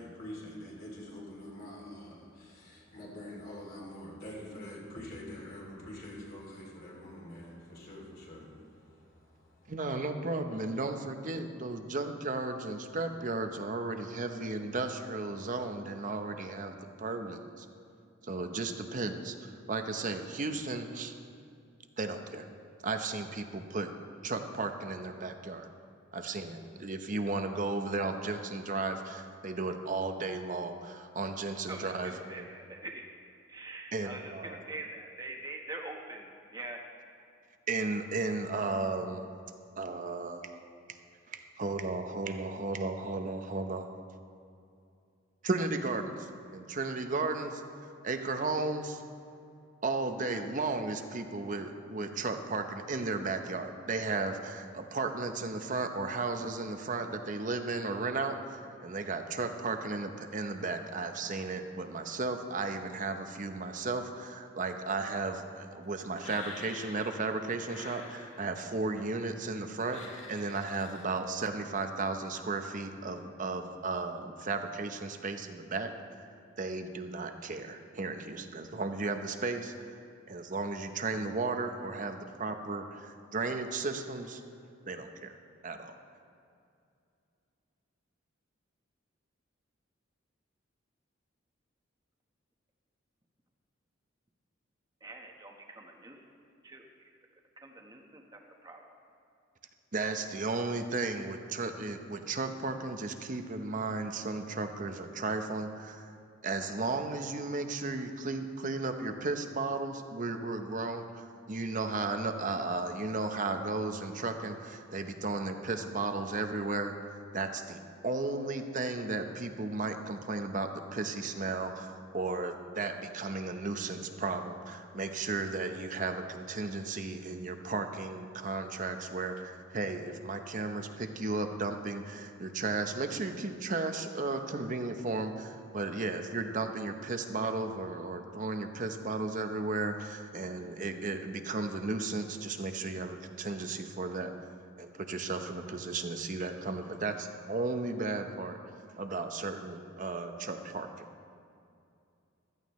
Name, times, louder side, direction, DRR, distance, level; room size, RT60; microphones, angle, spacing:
voice 1, 0.0-9.7, left 1 dB, 50° left, -3 dB, 2.9 m, -46 dB
voice 2, 9.7-17.7 18.2-21.2 22.0-22.5 22.8-23.9 24.2-25.7 26.1-32.5 33.9-34.6 37.7-39.2 39.8-40.5 41.3-43.9 45.4-47.6 48.0-49.0 49.8-75.9 76.6-79.7 80.3-84.4 84.9-85.4 85.6-85.9 99.9-106.1 106.4-144.5 144.8-148.6 149.0-151.1, right 3 dB, 40° right, 7 dB, 0.8 m, -34 dB
voice 3, 31.7-33.0 33.5-36.9 95.0-96.2 96.6-96.9 97.6-98.9, right 2 dB, 20° right, 2 dB, 1.1 m, -44 dB
Man Snoring, 66.2-67.3 67.6-68.7 69.8-71.0, left 3 dB, 85° left, 1.7 m, -47 dB
16.0 x 13.5 x 3.1 m, 2.5 s
head